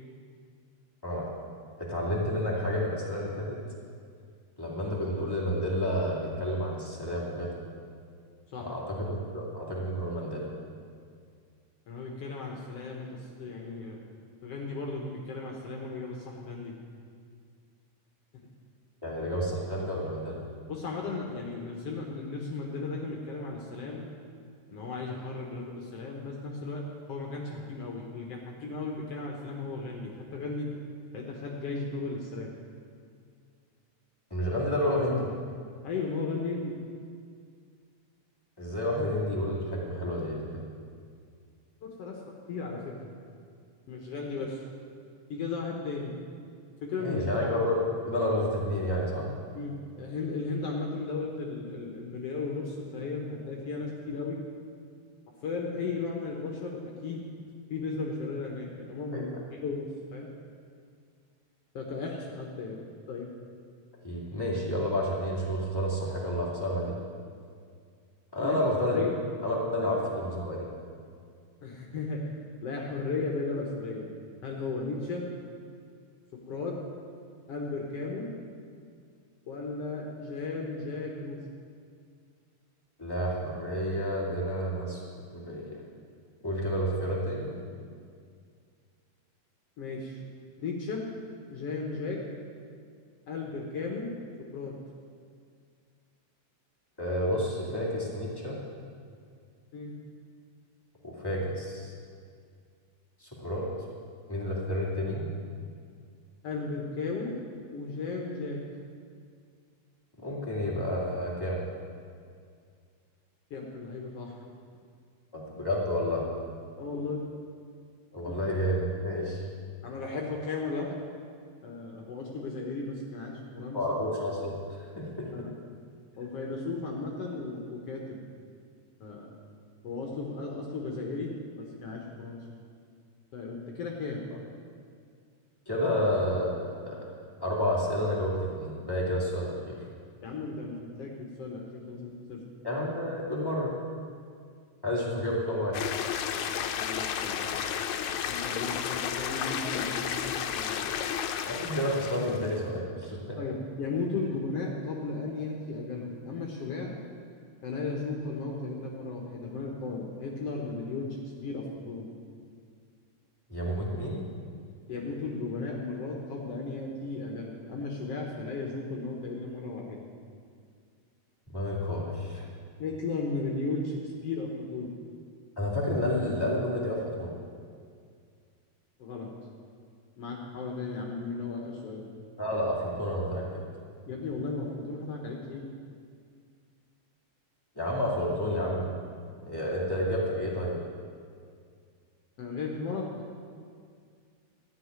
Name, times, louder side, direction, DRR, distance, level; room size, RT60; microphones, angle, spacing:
voice 1, 1.8-3.6 4.6-7.5 8.6-10.5 19.0-20.4 34.3-35.3 38.6-40.6 47.0-49.3 59.1-59.3 64.0-67.0 68.3-69.0 69.4-70.7 83.0-85.0 85.3-85.8 86.4-87.5 97.0-98.6 101.0-101.9 103.2-103.6 104.3-105.3 110.2-111.7 115.3-116.2 118.1-119.5 123.7-125.5 135.7-137.0 137.4-139.8 142.6-143.7 144.8-145.7 151.4-153.4 163.5-164.2 171.5-172.4 175.6-177.3 182.4-183.6 187.8-188.9 189.4-190.8, left 1 dB, 10° left, -6 dB, 2.0 m, -30 dB
voice 2, 11.9-14.0 14.4-16.7 18.3-18.4 20.7-24.1 24.7-30.7 31.1-32.5 35.8-36.8 41.8-43.1 43.9-44.6 45.3-46.1 46.8-47.3 49.5-54.4 55.4-57.2 57.7-60.3 61.7-62.8 63.1-63.3 68.4-68.6 68.9-69.1 69.8-69.9 71.6-72.3 72.6-74.1 74.4-75.3 76.5-76.7 77.5-78.3 79.5-81.4 89.8-90.2 90.6-91.0 91.5-92.2 93.3-94.1 94.5-94.7 99.7-99.9 106.4-107.3 107.7-108.6 113.5-114.4 116.8-117.2 118.3-118.4 119.8-120.9 121.6-124.0 125.3-125.5 126.2-128.2 129.0-129.3 129.8-132.5 133.3-134.2 140.2-142.4 146.8-147.6 148.3-150.8 153.4-156.9 157.6-162.1 164.9-170.0 172.8-175.0 179.0-179.3 180.2-182.0 184.1-185.6 192.4-193.0, left 3 dB, 60° left, -1 dB, 2.0 m, -35 dB
sound 1, 145.7-152.6, left 9 dB, 80° left, 2.0 m, -32 dB
13.5 x 5.8 x 9.4 m, 2.2 s
omnidirectional pair, 3.3 m